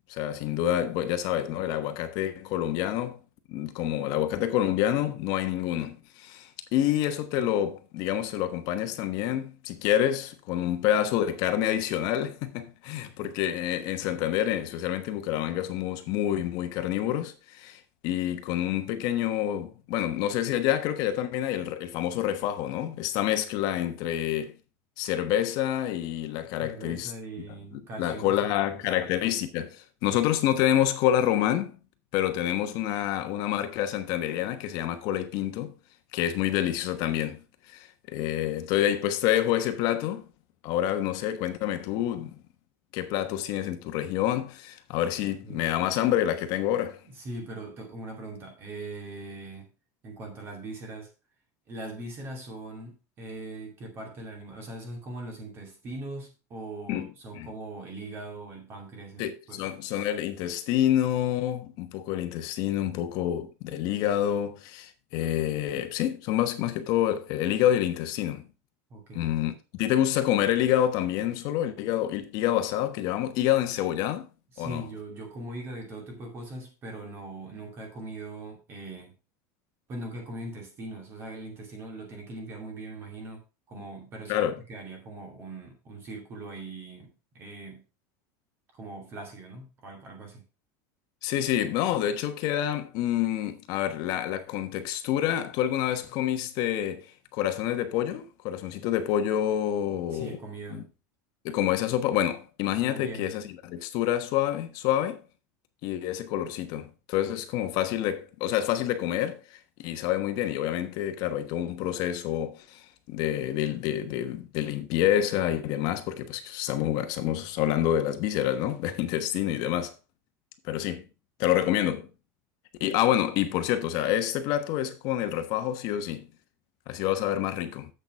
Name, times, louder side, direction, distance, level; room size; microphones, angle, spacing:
voice 1, 0.1-3.2 3.5-24.5 25.0-27.1 28.0-31.8 32.1-35.7 36.1-40.3 40.6-42.3 42.9-47.0 56.9-57.1 57.3-57.5 59.2-68.4 69.1-74.3 74.6-74.8 84.3-84.5 91.2-97.0 97.3-100.4 100.7-100.8 101.4-105.2 105.8-119.9 120.6-121.1 121.4-122.1 122.8-126.3 126.9-127.9, left 11 dB, 45° left, 1.2 m, -27 dB
voice 2, 26.6-28.6 28.9-29.1 45.4-45.7 47.1-49.7 50.0-51.1 51.7-59.7 68.9-69.3 74.5-79.1 79.9-83.4 83.7-87.8 88.7-90.5 100.1-100.9 102.8-103.3, right 2 dB, 25° right, 2.5 m, -41 dB
7.9 x 6.7 x 4.8 m
supercardioid pair, 165°, 9 cm